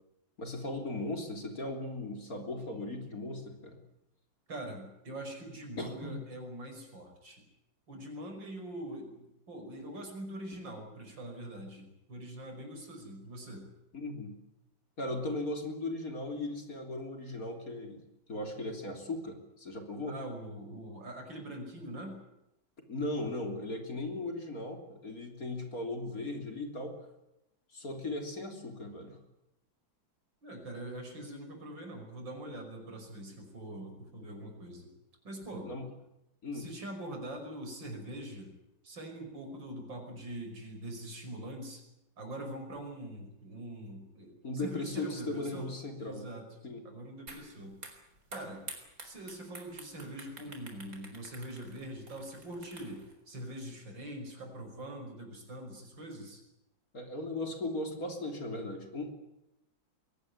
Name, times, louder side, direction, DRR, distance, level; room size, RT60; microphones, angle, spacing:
voice 1, 0.4-3.8 5.8-6.2 13.9-14.3 15.0-18.0 18.3-20.2 22.9-27.1 27.7-29.2 35.6-35.9 36.4-36.6 44.4-46.3 46.6-46.8 56.9-59.1, left 2 dB, 45° left, 4 dB, 3.8 m, -37 dB
voice 2, 4.5-7.4 7.9-13.7 20.1-22.2 30.4-34.9 35.2-35.7 36.5-38.5 38.8-41.8 42.2-45.7 46.0-46.4 46.8-47.7 48.3-48.6 49.0-56.4, right 1 dB, 65° right, 4 dB, 6.0 m, -43 dB
sound 1, 47.3-47.4 47.7-53.1, right 2 dB, 45° right, 4.4 m, -48 dB
23.0 x 18.0 x 9.6 m, 0.88 s
omnidirectional pair, 2.1 m